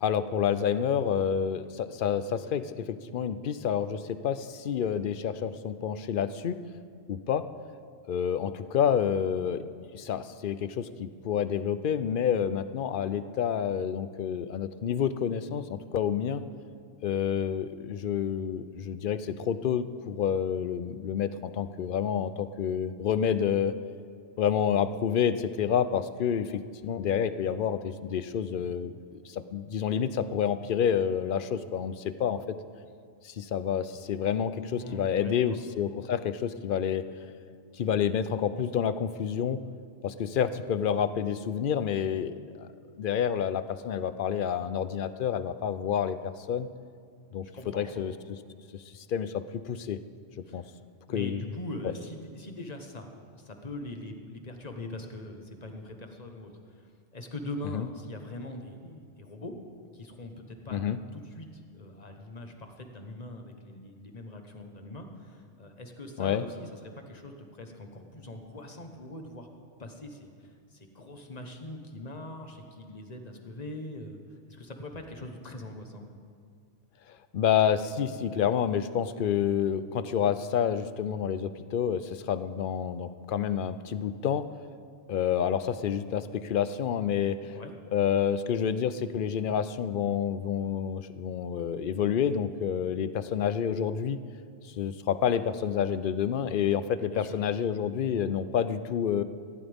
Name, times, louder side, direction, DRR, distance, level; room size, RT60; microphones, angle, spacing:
voice 1, 0.0-6.6 7.1-7.4 8.1-9.6 9.9-16.4 17.0-23.7 24.4-32.6 33.2-37.0 37.8-39.6 40.0-42.7 43.0-46.7 47.3-47.5 47.8-48.1 48.9-50.0 50.5-50.6 51.1-51.4 57.7-57.8 60.7-61.0 66.2-66.4 77.1-84.4 85.1-87.6 87.9-94.2 94.7-99.2, left 8 dB, 55° left, 13 dB, 0.6 m, -29 dB
voice 2, 34.7-35.6 47.4-48.1 50.4-50.7 51.1-59.6 59.9-69.5 69.8-74.2 74.5-76.1 87.5-87.7 97.1-97.6, left 1 dB, 35° left, 4 dB, 1.3 m, -42 dB
18.5 x 15.0 x 3.6 m, 2.2 s
omnidirectional pair, 1.2 m